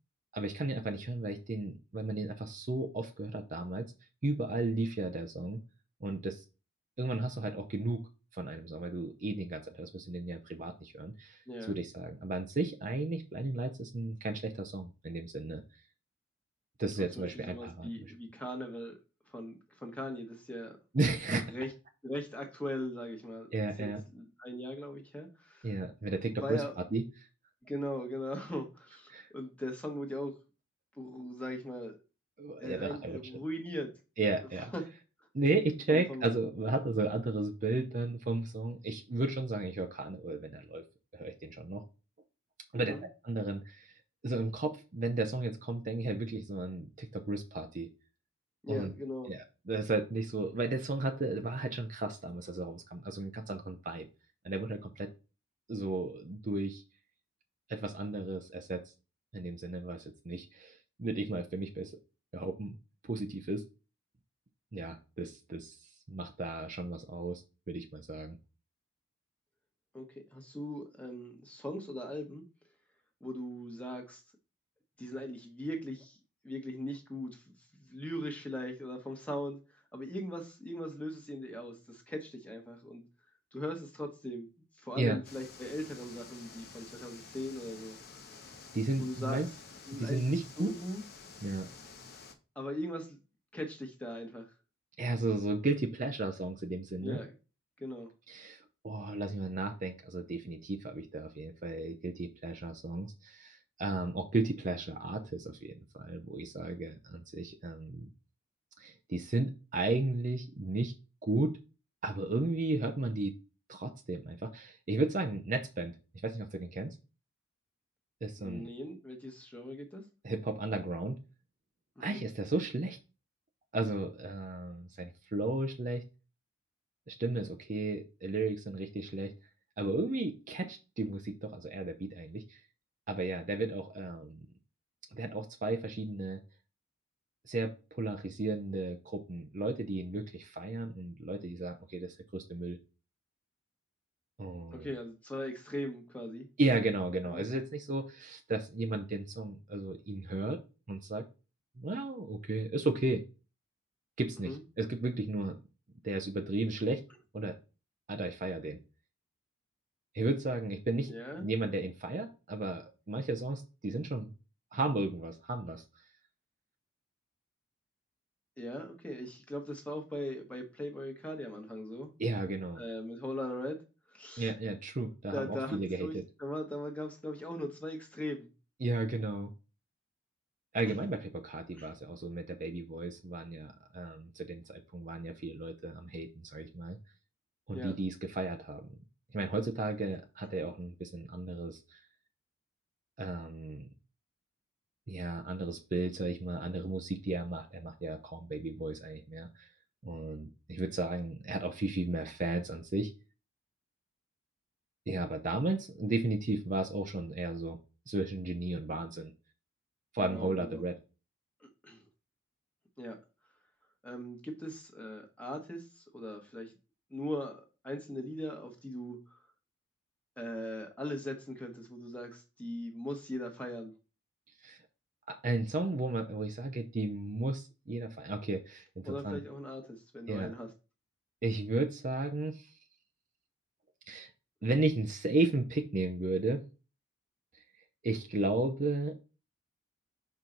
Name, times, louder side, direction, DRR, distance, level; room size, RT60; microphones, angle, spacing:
voice 1, 0.3-3.9 4.2-5.6 6.0-6.4 7.0-8.0 8.3-15.6 16.8-18.1 20.9-21.5 23.5-24.0 25.6-27.3 29.1-29.3 32.4-33.2 34.2-34.7 35.3-40.8 41.1-41.8 42.7-42.9 43.2-43.9 44.2-47.9 48.7-48.9 49.3-54.1 54.4-55.1 55.7-56.8 57.7-58.8 59.3-61.9 62.3-62.8 63.0-63.7 64.7-68.4 85.0-85.2 88.7-89.5 89.9-90.7 91.4-91.7 95.0-97.2 98.3-108.1 108.8-110.9 111.2-111.6 112.0-113.3 113.7-115.9 116.2-117.0 118.2-118.6 120.2-121.2 122.0-123.0 123.7-126.0 127.1-129.3 129.8-132.6 133.1-134.5 135.1-136.4 137.4-142.8 144.4-144.9 146.6-150.6 150.9-151.3 151.8-153.2 154.2-155.6 156.0-157.0 157.3-157.6 158.1-158.8 160.1-164.3 164.7-165.8 172.2-172.8 174.4-176.2 178.8-179.5 180.7-187.0 187.7-189.0 189.3-192.0 193.2-193.9 195.1-199.7 200.0-203.1 205.1-207.8 208.1-209.3 210.1-211.0 224.6-224.8 225.3-229.4 230.3-230.5 231.4-232.7 234.1-234.3 234.6-236.6 237.5-237.6 238.0-239.2, right 2 dB, 35° right, 6 dB, 0.5 m, -34 dB
voice 2, 17.2-19.0 19.3-20.8 21.5-21.7 22.0-23.5 23.8-25.7 26.3-26.7 27.6-30.3 31.0-32.0 32.6-33.9 34.4-34.5 34.7-34.8 35.9-36.3 42.9-43.0 48.6-49.3 69.9-72.4 73.2-74.2 75.0-76.2 76.4-79.6 79.9-83.0 83.5-84.5 84.8-88.4 89.0-89.4 89.9-91.0 92.5-93.2 93.5-94.5 97.0-97.3 97.8-98.1 118.4-120.1 122.0-122.2 144.7-146.5 147.3-147.4 154.4-154.6 161.1-161.5 168.6-172.1 172.8-173.8 174.1-174.5 175.3-178.5 180.9-181.0 181.8-181.9 187.7-187.9 210.2-210.8 211.6-212.0 213.0-213.2 214.0-216.7 217.1-219.4 220.4-223.9 229.0-229.9 230.1-230.7, equal, 5° left, 3 dB, 1.1 m, -40 dB
sound 1, 85.2-92.3, left 4 dB, 45° left, 0.9 m, -51 dB
5.6 x 4.6 x 3.8 m, 0.31 s
head